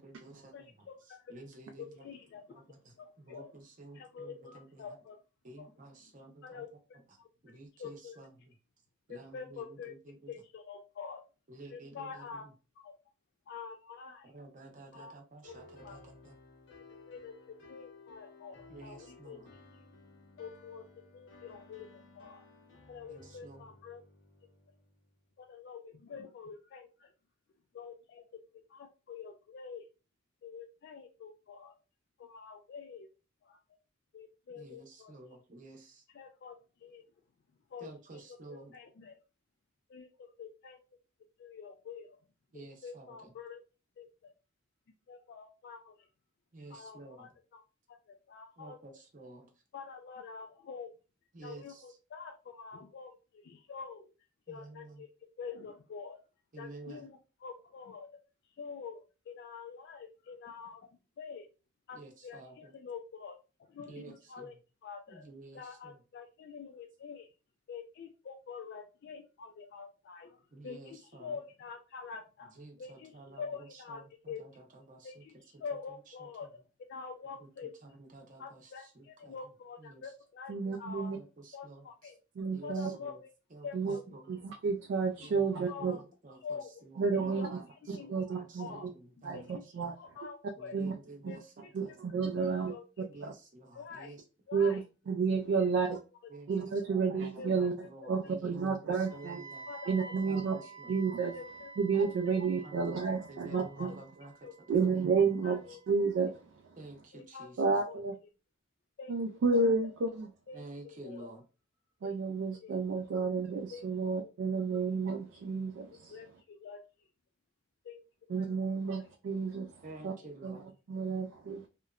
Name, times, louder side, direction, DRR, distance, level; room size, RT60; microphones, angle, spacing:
voice 1, 0.0-0.5 1.3-1.8 2.7-2.8 3.3-4.8 5.4-6.6 7.4-8.3 9.1-10.0 11.5-12.2 14.3-16.3 18.7-19.5 23.1-23.6 34.6-36.0 37.8-38.7 42.5-43.0 46.5-47.3 48.6-49.5 51.3-51.8 54.5-55.0 56.5-57.0 62.0-62.7 63.9-64.5 65.1-65.9 70.5-71.4 72.6-73.4 73.9-74.0 74.4-75.1 78.1-78.6 79.0-79.3 79.9-80.0 81.2-81.3 81.6-81.8 82.5-82.7 83.0-83.2 83.5-83.7 84.1-84.3 85.2-85.5 85.8-87.6 88.0-88.1 88.5-88.8 89.2-89.4 90.6-91.9 93.1-94.2 96.3-96.5 96.9-97.2 97.5-99.7 100.3-100.9 102.6-103.0 103.3-104.3 106.8-107.6 110.5-111.4 119.8-120.6, right 2 dB, 40° right, 2 dB, 0.7 m, -50 dB
voice 2, 0.5-1.3 1.8-2.6 2.9-3.6 3.9-5.2 5.6-5.7 6.4-6.7 7.2-7.3 7.7-8.3 9.1-9.9 10.3-11.2 11.7-12.5 12.8-12.9 13.5-14.3 14.9-15.2 15.5-15.6 15.8-16.0 17.1-19.4 19.7-19.8 20.4-20.9 21.1-22.4 22.9-24.0 25.4-27.1 27.7-29.9 30.4-31.7 32.2-33.1 33.4-33.6 34.1-35.1 36.1-37.0 37.7-39.2 39.9-40.8 41.4-42.2 42.5-43.6 44.0-44.3 45.1-46.1 46.7-47.6 47.9-48.8 49.7-50.9 51.4-54.1 54.5-55.1 55.4-56.2 56.6-58.1 58.4-60.9 61.2-61.5 61.9-64.6 64.8-65.2 65.5-67.3 67.7-74.4 75.0-76.5 76.9-77.7 78.4-81.1 81.5-82.2 82.6-83.3 83.6-84.0 85.3-86.0 86.4-86.8 87.1-88.9 89.3-90.8 91.3-91.9 92.4-93.2 93.7-94.2 94.5-94.8 95.5-96.0 96.5-96.8 97.4-97.7 98.0-98.1 99.7-100.1 100.6-100.8 101.3-101.7 102.2-102.4 103.5-104.0 104.4-104.5 105.4-105.8 107.1-108.0 109.0-109.2 109.6-109.7 110.5-111.3 112.0-112.1 112.6-113.0 113.7-113.9 114.2-114.3 116.1-117.1 117.8-118.0 118.3-119.1 119.9-120.3, left 5 dB, 55° left, 3 dB, 0.3 m, -47 dB
sound 1, 15.4-25.2, left 3 dB, 80° left, 0.8 m, -56 dB
voice 3, 80.5-81.2 82.4-82.9 83.7-84.0 84.3-86.0 87.0-87.5 87.9-88.7 89.2-89.4 89.7-89.9 90.7-90.9 91.7-92.7 93.2-93.3 94.5-96.0 96.5-97.7 98.1-99.4 99.9-100.6 100.9-101.3 101.8-103.9 104.7-105.6 105.9-106.3 107.6-108.1 109.1-110.3 112.0-116.1 118.3-119.7 120.0-120.1 120.4-121.7, right 4 dB, 75° right, 3 dB, 0.3 m, -31 dB
Wind instrument woodwind instrument, 99.0-107.0, right 3 dB, 5° left, 0.7 m, -51 dB
2.8 x 2.1 x 2.3 m, 0.32 s
head